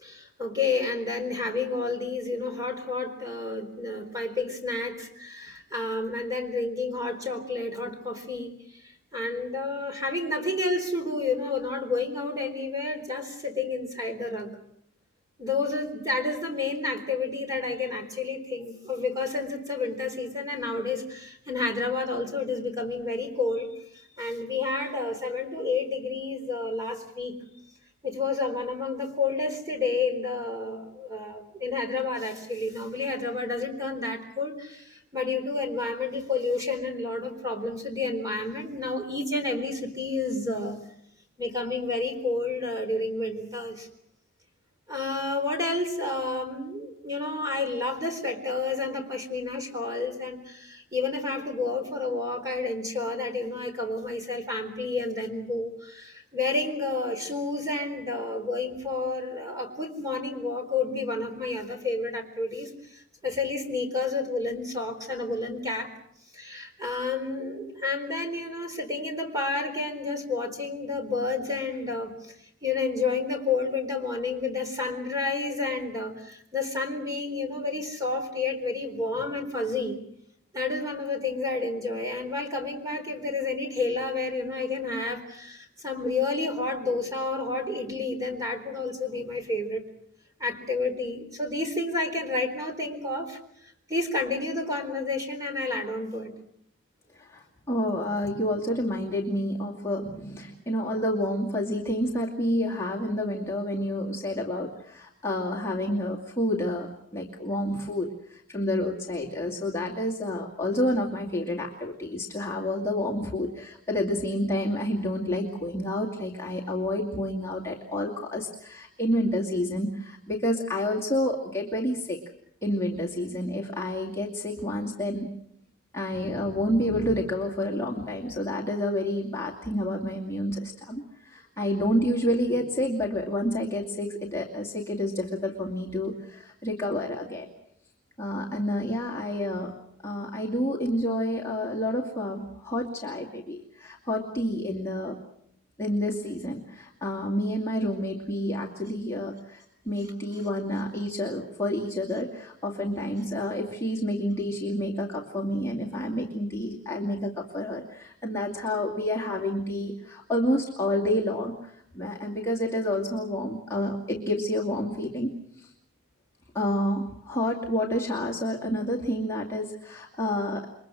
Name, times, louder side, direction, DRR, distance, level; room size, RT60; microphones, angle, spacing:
voice 1, 0.0-14.6 15.4-27.3 28.0-40.8 41.4-43.9 44.9-65.9 66.3-72.3 72.6-80.0 80.5-89.9 90.4-96.3, left 3 dB, 15° right, 5 dB, 4.1 m, -30 dB
voice 2, 97.1-122.2 122.6-125.3 125.9-137.5 138.2-139.8 140.0-145.2 145.8-165.7 166.5-170.7, left 1 dB, 15° left, -3 dB, 2.3 m, -29 dB
28.5 x 23.0 x 6.3 m, 0.71 s
head